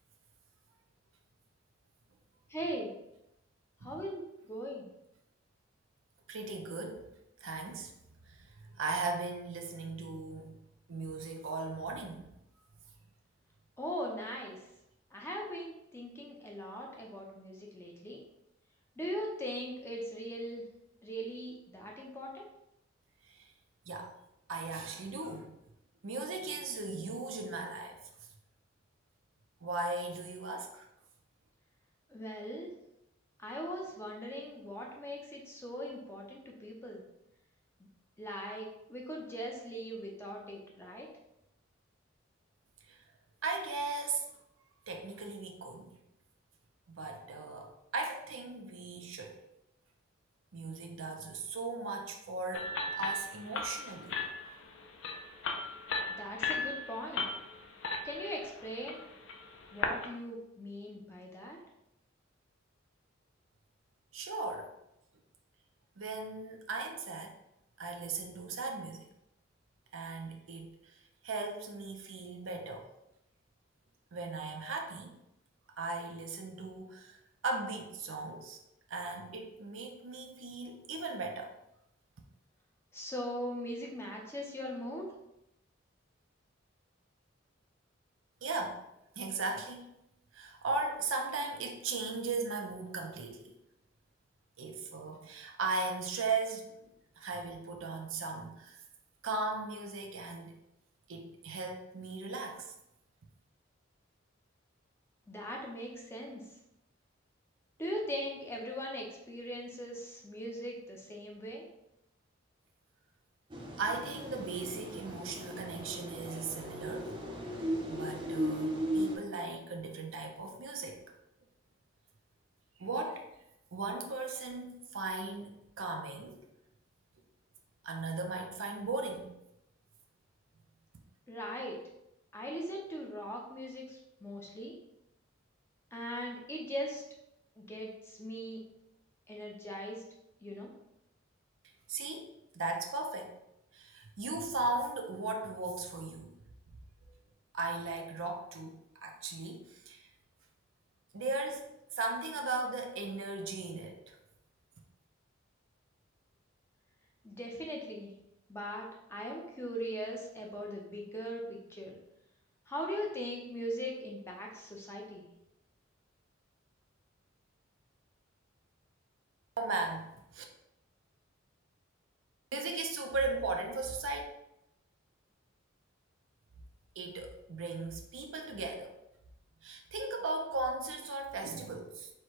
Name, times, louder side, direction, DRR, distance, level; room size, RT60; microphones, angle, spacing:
voice 1, 2.5-2.9 3.8-4.9 13.8-14.7 15.1-18.2 19.0-20.6 21.0-22.5 32.1-32.7 33.4-37.0 38.2-41.1 56.2-57.3 58.0-59.0 59.7-61.6 82.9-85.1 105.3-106.4 107.8-111.6 131.3-131.8 132.3-134.8 135.9-137.0 137.6-138.6 139.3-140.0 140.4-140.7 157.2-158.1 158.5-162.0 162.7-165.3, equal, 15° left, -1 dB, 0.7 m, -40 dB
voice 2, 6.3-7.1 7.4-7.9 8.3-8.4 8.7-10.5 10.9-12.3 23.2-23.5 23.9-24.1 24.5-25.6 26.0-28.0 29.6-30.8 42.9-43.0 43.4-44.3 44.9-45.9 46.9-49.4 50.5-54.2 64.1-64.7 66.0-67.3 67.8-69.0 69.9-70.7 71.2-72.9 74.1-75.1 75.8-77.2 77.4-78.6 78.9-81.5 88.4-88.8 89.2-89.9 90.3-93.5 94.6-96.9 97.2-98.8 99.2-100.6 101.1-102.7 113.8-117.1 117.9-121.0 122.8-123.2 123.7-126.4 127.8-129.3 141.9-142.3 142.5-143.3 143.7-146.3 147.5-150.1 151.1-151.7 151.9-154.2 169.6-170.1 170.3-170.4 172.5-174.2 177.0-179.0 179.6-182.1, right 3 dB, 85° right, 3 dB, 0.6 m, -37 dB
sound 1, 52.5-60.1, left 3 dB, 80° left, 0.5 m, -37 dB
sound 2, 113.5-119.2, equal, 25° right, 0.7 m, -37 dB
4.4 x 2.2 x 4.6 m, 0.85 s
head